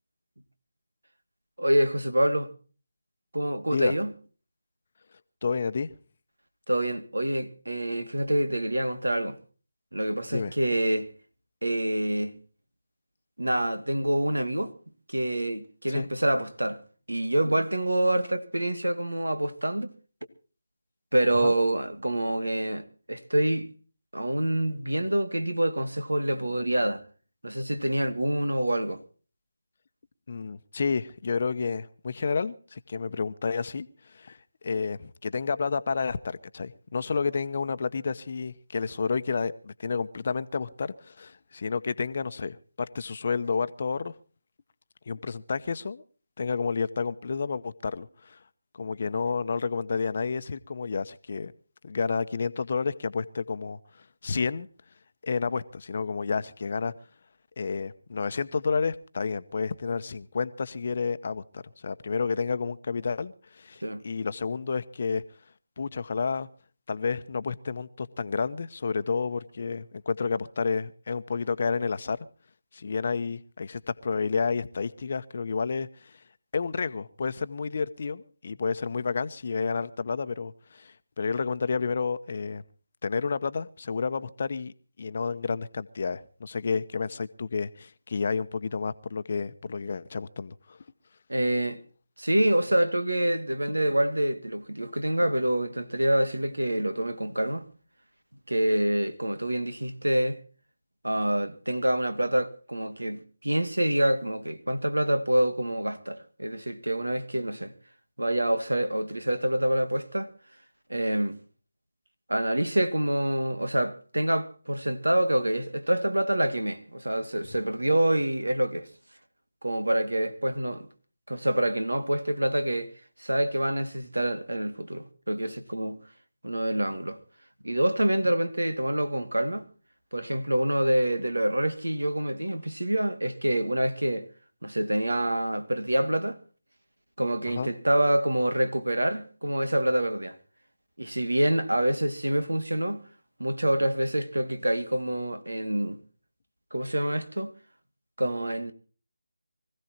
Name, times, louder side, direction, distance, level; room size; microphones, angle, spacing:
voice 1, 1.6-2.5 3.3-4.1 6.7-9.4 9.9-11.1 11.6-12.3 13.4-14.7 15.1-16.8 17.1-19.9 21.1-23.7 24.1-27.0 27.4-29.0 63.8-64.0 91.3-91.8 92.2-97.7 98.5-100.4 101.0-107.7 108.2-110.3 110.9-111.4 112.3-118.9 119.6-120.9 121.3-122.9 123.2-126.0 126.4-127.2 127.6-129.6 130.1-134.3 134.6-136.4 137.2-140.4 141.0-143.0 143.4-146.0 146.7-147.5 148.2-148.7, right 1 dB, 85° right, 2.2 m, -26 dB
voice 2, 5.4-5.9 10.3-10.5 15.9-16.1 21.4-21.5 30.3-34.4 34.6-44.1 45.1-46.0 46.4-48.4 48.8-51.5 51.8-53.8 54.2-54.7 55.2-56.9 57.6-65.2 65.8-66.5 66.9-72.2 72.7-76.2 76.5-82.6 83.0-84.7 85.0-90.8 137.5-137.7, left 5 dB, 45° left, 0.9 m, -30 dB
24.5 x 16.0 x 2.9 m
figure-of-eight pair, 160°, 0 cm